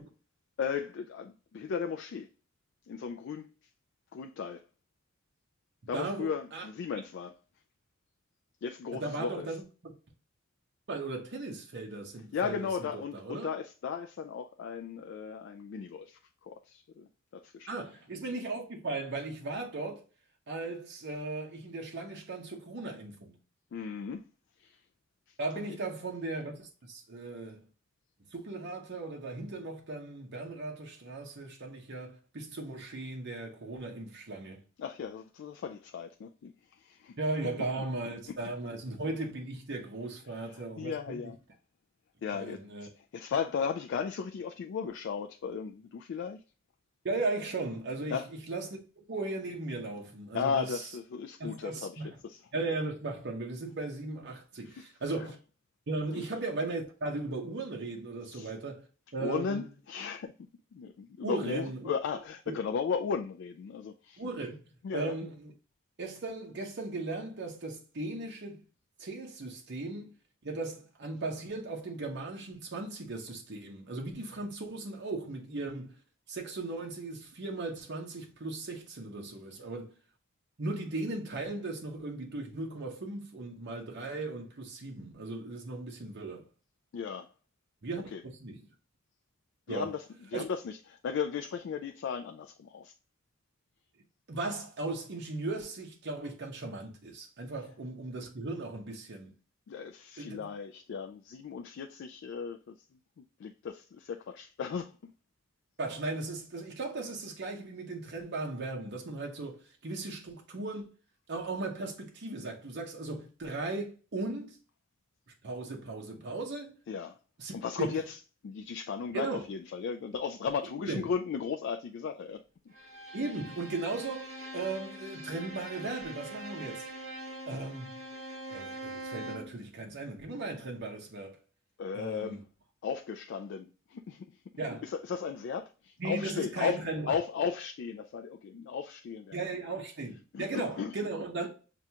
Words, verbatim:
Äh, hinter der Moschee. In so einem Grün, Grünteil. Da wo früher ah, Siemens war. Jetzt ein großes ja, da war doch, das, oder Tennisfelder sind. Ja, genau, da, und, da, und da, ist, da ist dann auch ein, äh, ein Minigolf-Court äh, dazwischen. Ah, ist mir nicht aufgefallen, weil ich war dort, als äh, ich in der Schlange stand zur Corona-Impfung. Mhm. Da bin ich da von der, was ist das, äh, Suppelrater oder dahinter noch dann Bernrather Straße, stand ich ja bis zur Moschee in der Corona-Impfschlange. Ach ja, das war die Zeit, ne? Ja, ja, damals, damals. Und heute bin ich der Großvater. Ja, ja. Ja, jetzt, jetzt war, da habe ich gar nicht so richtig auf die Uhr geschaut. Du vielleicht? Ja, ja, ich schon. Also ich, ja. ich lasse eine Uhr hier neben mir laufen. Also ja, das, das ist gut, das, das habe ich jetzt. Das ja, ja, das macht man. Wir sind bei siebenundachtzig. Also ähm, ich habe ja, weil wir jetzt gerade über Uhren reden oder so weiter. Ähm, Urnen? Uhren. Ah, wir können aber über Uhren reden. Also. Uhren. Ja. Ähm, Gestern, gestern gelernt, dass das dänische Zählsystem ja das an, basierend auf dem germanischen Zwanziger-System, also wie die Franzosen auch mit ihrem sechsundneunzig ist vier mal zwanzig plus sechzehn oder so ist. Aber nur die Dänen teilen das noch irgendwie durch null Komma fünf und mal drei und plus sieben. Also das ist noch ein bisschen wirrer. Ja. Wir haben okay. das nicht. Wir, ja. haben, das, wir also, haben das nicht. Na, wir, wir sprechen ja die Zahlen andersrum aus. Was aus Ingenieurssicht, glaube ich, ganz charmant ist. Einfach um, um das Gehirn auch ein bisschen... Ja, vielleicht, ja. siebenundvierzig, äh, das, das ist ja Quatsch. Quatsch, nein, das ist, das, ich glaube, das ist das Gleiche wie mit den trennbaren Verben, dass man halt so gewisse Strukturen, auch, auch mal Perspektive sagt. Du sagst also drei und Pause, Pause, Pause. Ja. Und was kommt jetzt? Die, die Spannung bleibt genau. auf jeden Fall. Ja. Und aus dramaturgischen ja. Gründen eine großartige Sache. Ja. Eben, und genauso ähm, trennbare Verben. Was machen wir jetzt? Ähm, jetzt fällt mir natürlich keins ein. Gib mir mal ein trennbares Verb. Ähm, aufgestanden. Ja. Ist, ist das ein Verb? Nee, aufstehen. Das ist kein auf, auf, aufstehen, das war okay, aufstehen. Ja, ja, aufstehen. Ja, genau, genau. Und dann,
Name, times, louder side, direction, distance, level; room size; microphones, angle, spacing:
voice 1, 0.6-2.3 2.9-3.5 4.1-4.6 5.9-7.4 8.6-9.5 12.3-16.2 16.5-17.7 23.7-24.3 24.6-24.8 34.8-37.1 38.4-38.5 40.3-41.4 42.2-46.4 48.1-48.3 50.3-52.4 54.7-54.9 55.1-55.2 56.1-56.2 58.3-58.5 59.2-60.3 60.7-64.2 64.8-65.1 86.9-87.3 88.1-88.2 89.7-90.0 90.3-92.9 99.7-102.7 103.2-105.0 116.9-117.2 117.5-118.2 118.4-122.4 131.8-132.4 132.8-134.3 134.8-139.4 140.3-140.9, left 6 dB, 60° left, 0.3 m, -36 dB
voice 2, 5.9-6.7 8.9-9.9 10.9-12.9 13.1-13.5 17.7-20.0 20.5-23.3 25.4-27.7 28.3-34.6 37.2-41.3 42.3-42.9 47.0-50.8 51.4-52.2 52.5-55.4 55.9-58.9 59.1-59.7 61.2-61.9 62.5-62.6 64.2-65.5 66.0-68.6 69.0-70.1 70.4-76.0 76.3-79.9 80.6-86.5 87.8-88.1 88.4-88.6 89.7-89.9 90.3-90.4 94.3-99.3 100.2-100.5 105.8-110.9 111.3-114.6 115.4-116.8 117.4-118.0 119.1-119.5 120.9-121.1 123.1-126.9 127.5-128.0 128.5-131.4 131.9-132.4 134.6-134.8 136.0-137.1 139.3-141.5, right 3 dB, 60° right, 0.8 m, -37 dB
Bowed string instrument, 122.7-129.6, right 1 dB, 40° right, 1.2 m, -43 dB
6.1 x 2.3 x 2.8 m
head